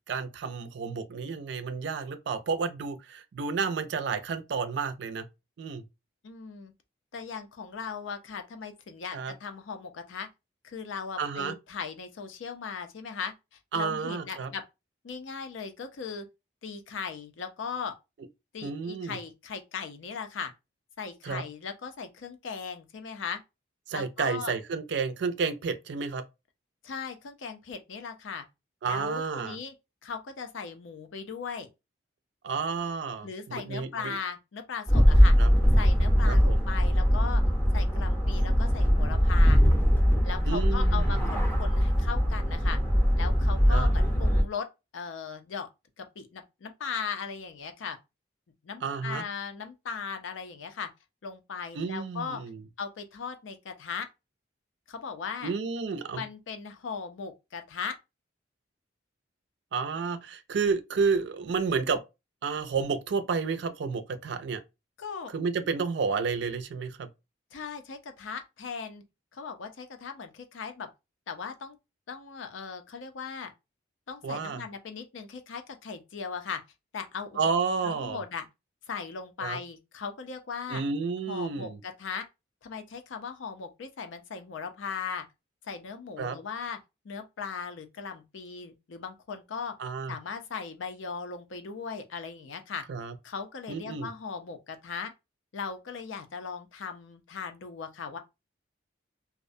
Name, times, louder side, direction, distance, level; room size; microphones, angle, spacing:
voice 1, 0.1-5.3 5.6-5.8 9.1-9.3 11.2-11.5 13.7-14.5 18.6-19.2 21.2-21.4 23.9-26.2 28.8-29.6 32.4-34.2 35.4-35.5 36.3-36.6 40.4-41.3 43.7-43.9 48.8-49.2 51.7-52.6 55.4-56.2 59.7-62.0 62.4-64.6 65.3-67.1 74.2-74.6 77.4-78.2 79.4-79.6 80.7-81.8 86.2-86.4 89.8-90.2 92.9-93.1 93.7-94.1, right 5 dB, 65° right, 0.4 m, -31 dB
voice 2, 6.2-6.7 7.1-10.3 10.6-14.6 15.0-16.3 16.6-17.9 18.5-20.5 21.0-23.4 23.9-24.5 26.8-28.4 28.9-29.7 30.0-31.7 33.2-35.3 35.8-37.4 37.7-39.6 40.2-42.8 43.2-44.7 44.9-45.7 46.0-48.0 48.6-50.9 51.2-52.4 52.8-54.1 54.9-55.5 56.2-58.0 65.0-65.3 67.5-69.0 69.3-70.9 71.3-71.8 72.1-73.5 74.1-76.6 76.9-77.4 77.8-78.4 78.9-80.8 81.3-82.3 82.6-85.2 85.6-86.8 87.0-89.7 90.1-92.8 93.2-95.1 95.5-98.2, left 6 dB, 80° left, 0.5 m, -38 dB
sound 1, 34.9-44.4, equal, 10° left, 0.5 m, -22 dB
2.4 x 2.0 x 2.5 m
head